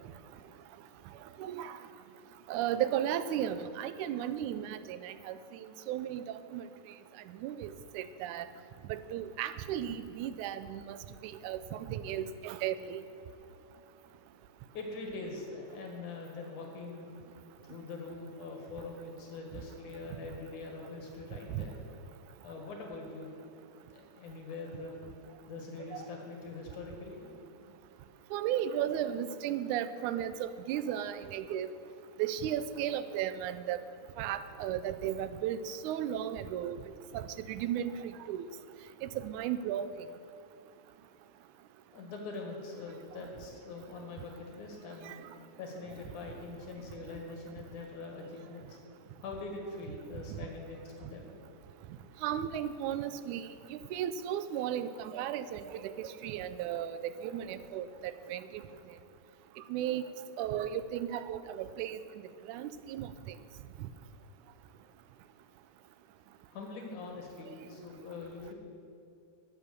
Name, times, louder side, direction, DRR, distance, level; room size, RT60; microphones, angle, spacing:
voice 1, 1.4-1.8 2.5-6.2 6.5-6.7 7.4-8.5 8.9-11.0 11.2-13.0 21.5-21.6 25.9-26.1 28.3-31.7 32.2-33.8 34.2-36.8 37.1-38.0 38.3-38.5 39.0-40.0 45.1-45.2 50.3-50.4 52.2-58.6 59.7-60.0 60.4-62.0 62.5-63.4, right 10 dB, 85° right, 13 dB, 2.1 m, -35 dB
voice 2, 4.8-5.3 14.7-17.1 17.6-21.7 22.1-23.3 23.9-25.0 25.5-27.2 41.9-45.1 45.6-48.8 49.2-51.4 66.5-68.5, left 3 dB, 90° left, 1 dB, 3.4 m, -43 dB
12.5 x 9.2 x 6.8 m, 2.7 s
omnidirectional pair, 3.4 m